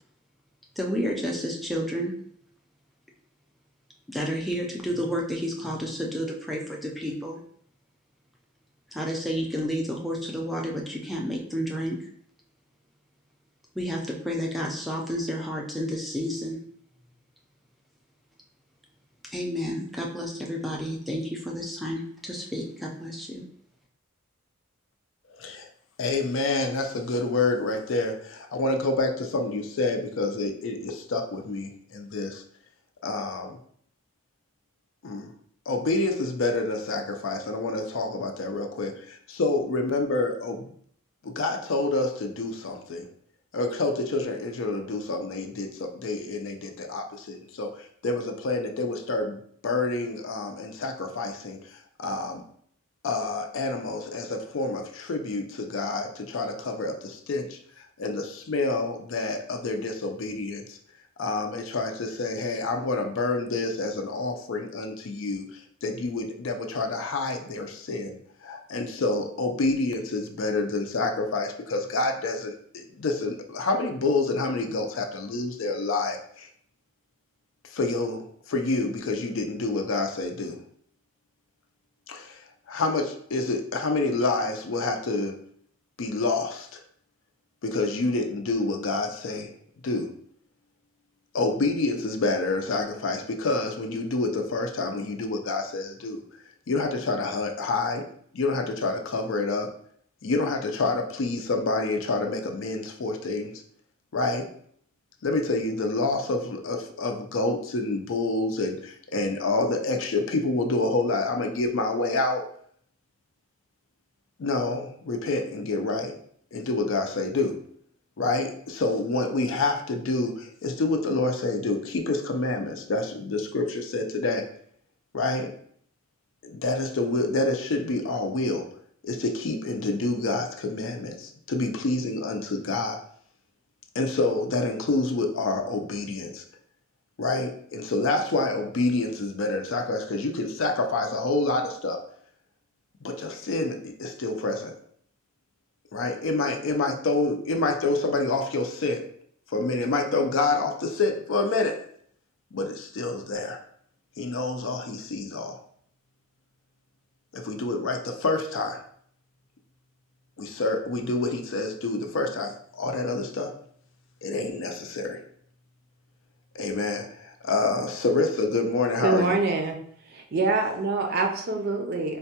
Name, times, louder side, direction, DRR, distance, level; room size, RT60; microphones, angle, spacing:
voice 1, 0.8-2.1 4.1-7.4 8.9-12.0 13.8-16.6 19.2-23.4, equal, ahead, -2 dB, 0.4 m, -31 dB
voice 2, 25.4-25.7 26.0-32.4 33.0-33.6 35.0-35.3 35.7-40.7 41.2-43.1 43.5-52.4 53.0-60.8 61.2-76.5 77.7-80.6 82.1-85.4 86.0-86.8 87.6-89.5 89.8-90.1 91.3-96.2 96.7-98.0 98.3-99.7 100.2-103.5 104.1-104.5 105.2-112.4 114.4-116.1 116.5-117.5 118.2-124.4 125.1-125.5 126.4-128.7 129.0-133.0 133.9-136.4 137.2-142.0 143.0-144.7 145.9-149.0 149.5-151.8 152.5-153.6 154.2-155.6 157.3-158.8 160.4-163.5 164.2-165.2 166.5-169.4, left 2 dB, 65° left, 4 dB, 0.5 m, -28 dB
voice 3, 169.0-169.8 170.1-172.2, right 3 dB, 50° right, 3 dB, 0.5 m, -25 dB
4.5 x 2.2 x 2.8 m, 0.63 s
head